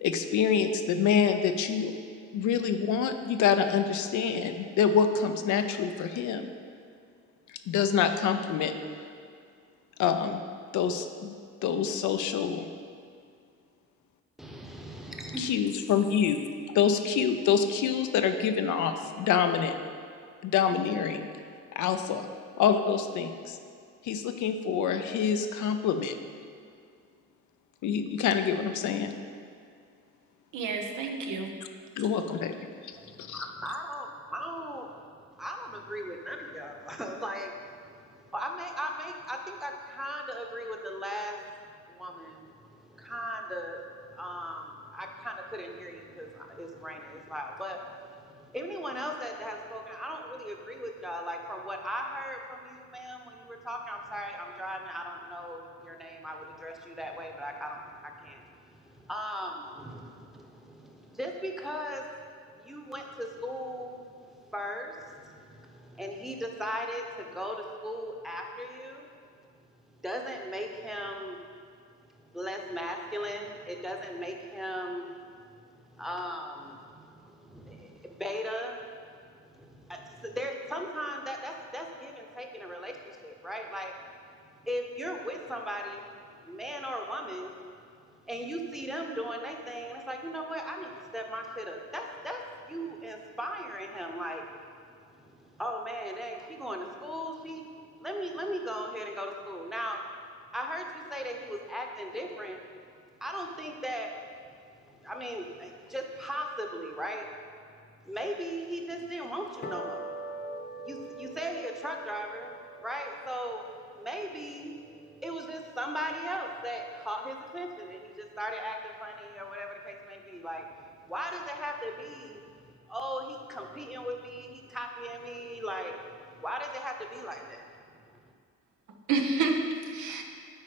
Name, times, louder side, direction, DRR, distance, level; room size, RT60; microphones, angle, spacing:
voice 1, 0.0-1.9 2.3-6.5 7.5-8.7 10.0-10.4 10.7-11.3 11.6-12.7 15.4-16.4 16.7-19.7 20.4-21.3 21.8-22.3 22.6-23.6 24.0-26.2 27.8-29.1 32.0-32.5 32.8-33.4, left 7 dB, 75° left, 8 dB, 0.6 m, -26 dB
voice 2, 14.4-15.6 32.9-41.4 41.9-62.1 62.5-69.1 70.0-71.4 72.1-78.9 79.2-83.9 84.6-86.1 86.4-87.6 88.1-94.5 95.0-97.6 98.0-100.0 100.5-102.6 103.2-104.1 104.9-107.3 108.0-110.1 110.8-112.5 112.8-113.6 113.9-114.8 115.2-127.7, equal, ahead, 1 dB, 0.9 m, -38 dB
voice 3, 30.5-31.5 129.1-129.6 129.9-130.2, right 4 dB, 80° right, 3 dB, 0.9 m, -29 dB
sound 1, 109.6-116.1, right 2 dB, 35° left, 0.9 m, -44 dB
8.1 x 4.3 x 5.0 m, 2.3 s
cardioid pair, 90°, 30 cm